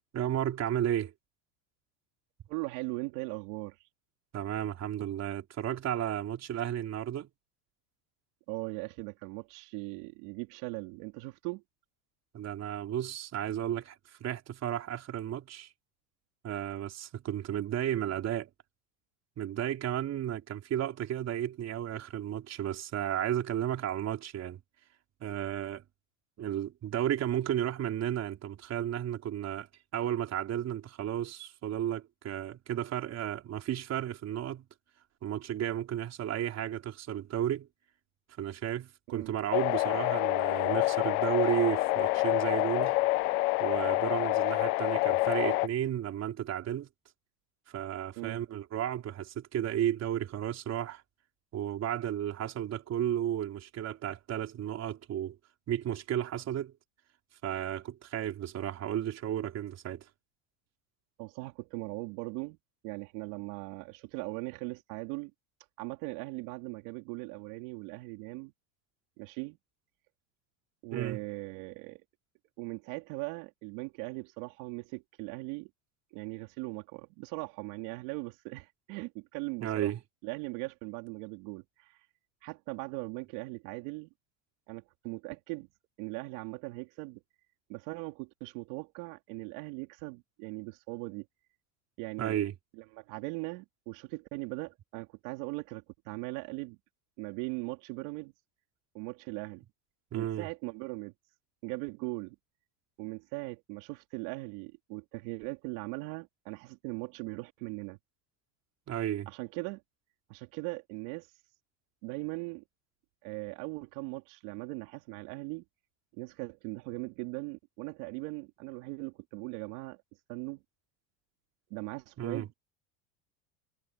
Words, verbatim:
يا مارك عامل ايه؟ كله حلو. انت ايه الاخبار؟ تمام الحمد لله. اتفرجت على ماتش الاهلي النهارده. اه يا اخي، ده كان ماتش يجيب شلل. انت شفته؟ ده انا بص عايز اقول لك فرحت فرح اخر الماتش. آه بس كنت متضايق من الاداء. متضايق كمان، كان في لقطة كده ضايقتني قوي اخر الماتش، بس آه عايز اكلمك على الماتش يعني. آه الدوري كان ممكن يروح مننا. انت متخيل ان احنا كنا اول ما تعادلنا انت خلاص فاضل لك آه كده فرق، آه ما فيش فرق في النقط. الماتش الجاي ممكن يحصل اي حاجة تخسر الدوري. فانا شايف كنت مم. مرعوب بصراحة ان نخسر الدوري في ماتشين زي دول. وبيراميدز الناحية التانية كان فارق اتنين لما انت تعادلت. ففاهم مم. الرعب، حسيت كده ايه الدوري خلاص راح. وبعد اللي حصل ده كله والمشكلة بتاعت تلات النقط ومية مشكلة حصلت، فكنت خايف بصراحة. قول لي شعورك انت ساعتها. هو صح، كنت مرعوب برضو. يعني احنا لما الشوط الاولاني خلص تعادل، عامه الاهلي بعد ما جاب الجول الاولاني والاهلي نام، ماشي. و... امم. ومن ساعتها بقى البنك الاهلي بصراحه مسك الاهلي، يعني غسيل ومكوى بصراحه، مع اني اهلاوي بس نتكلم اي. بصراحه. الاهلي ما جاش من بعد ما جاب الجول. حتى بعد ما البنك الاهلي تعادل، انا كنت متاكد ان الاهلي عامه هيكسب، بس انا ما كنتش متوقع ان الاهلي يكسب يعني بالصعوبه دي. يعني اي. لما تعادلنا والشوط الثاني بدا، انا كنت عايز اقول لك انا كنت عمال اقلب ما بين ماتش بيراميدز وماتش الاهلي. من امم. ساعه ما بيراميدز جاب الجول، ومن ساعه ما شفت الاهلي والتغييرات اللي عملها، انا حسيت ان الماتش بيروح مننا. اي. عشان كده عشان كده الناس دايما، آه، اول كام ماتش لعماد النحاس مع الاهلي، الناس كانت بتمدحه جامد جدا، وانا تقريبا انا الوحيد اللي كنت بقول يا جماعه استنوا، ده معاه امم. سكواد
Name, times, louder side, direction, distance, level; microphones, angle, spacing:
voice 1, 0.1-1.1 4.3-7.3 12.3-14.0 14.2-15.7 16.4-18.5 19.4-24.6 25.2-25.8 26.4-29.7 29.9-34.7 35.2-37.7 38.4-43.0 43.6-46.9 47.7-51.0 51.5-55.4 55.7-56.7 57.4-60.1 70.9-71.2 79.6-80.0 92.2-92.5 100.1-100.5 108.9-109.3 122.2-122.5, right 11 dB, 35° right, 3.8 m, -33 dB
voice 2, 2.5-3.9 8.5-11.6 39.1-39.3 48.2-48.4 61.2-62.6 62.8-65.3 65.8-68.5 69.2-69.6 70.8-72.0 72.6-75.7 76.1-79.9 80.2-82.0 82.4-84.1 84.7-85.7 86.0-87.2 87.7-91.3 92.0-92.4 92.8-96.8 97.2-98.3 98.9-99.6 100.1-101.1 101.6-102.4 103.0-108.0 109.3-109.8 110.3-111.3 112.0-112.6 113.2-115.6 116.1-120.0 120.3-120.6 121.7-122.5, right 26 dB, 65° right, 4.0 m, -39 dB
sound 1, 39.5-45.7, left 20 dB, 85° left, 1.2 m, -27 dB
supercardioid pair, 135°, 43 cm